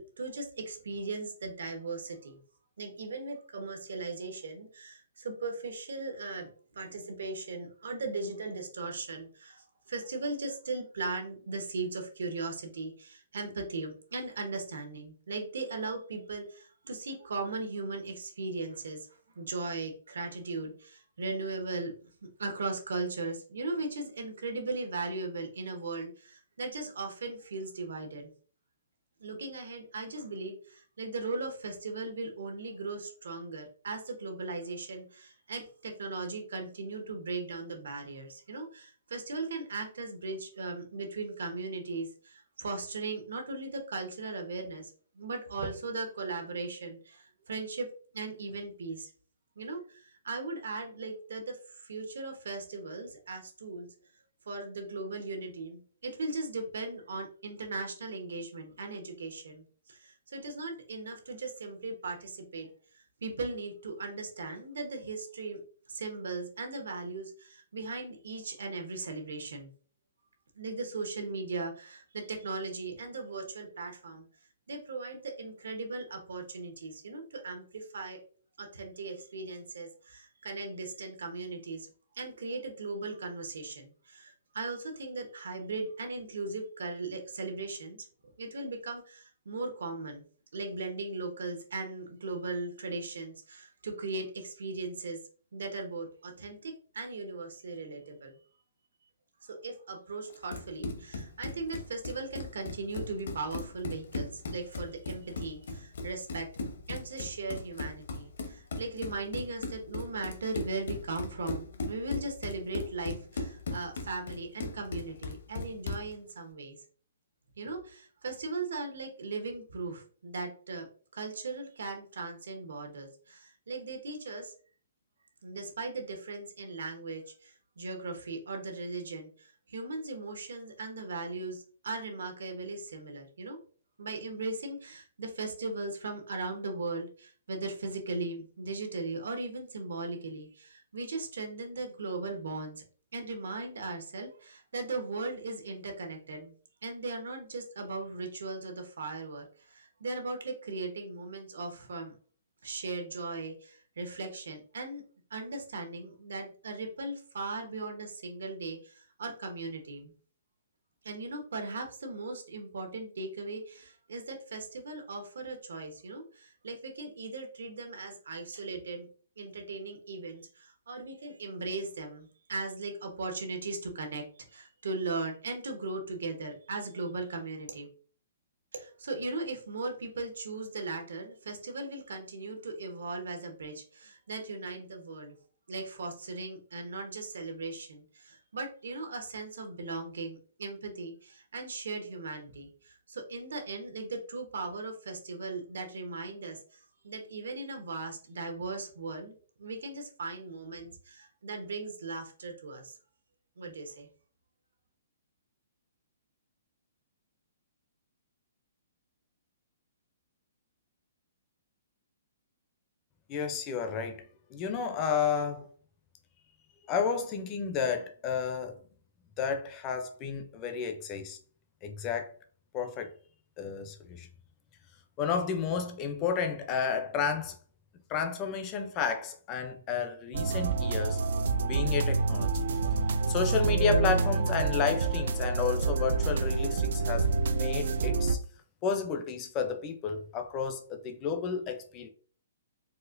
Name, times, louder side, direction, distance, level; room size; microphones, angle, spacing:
voice 1, 0.0-2.4 2.8-19.1 19.4-21.9 22.4-28.3 29.2-44.9 45.1-47.9 48.1-49.1 49.6-53.9 54.5-62.7 62.9-65.6 65.9-69.7 70.6-74.2 74.7-78.2 78.6-81.9 82.1-88.1 88.4-90.3 90.5-95.2 95.5-98.3 99.4-106.5 106.9-116.8 117.6-120.9 121.1-124.5 125.4-133.6 134.0-142.8 143.1-146.5 146.8-152.1 152.6-155.0 155.3-160.1 161.0-169.1 169.4-177.9 178.7-185.3 185.7-203.0 203.6-204.1, right 3 dB, 80° right, 0.9 m, -38 dB
Run, 100.3-116.1, left 2 dB, 65° left, 0.8 m, -38 dB
voice 2, 213.3-215.7 216.9-218.8 219.4-221.4 221.8-222.3 222.7-223.1 223.6-224.3 225.2-227.6 228.1-231.2 231.6-232.5 233.3-237.3 237.5-238.4 238.8-242.1, left 6 dB, 20° left, 0.4 m, -31 dB
sound 1, 230.3-238.3, right 3 dB, 55° right, 0.3 m, -27 dB
4.2 x 2.5 x 2.5 m
hypercardioid pair, 175°, 0 cm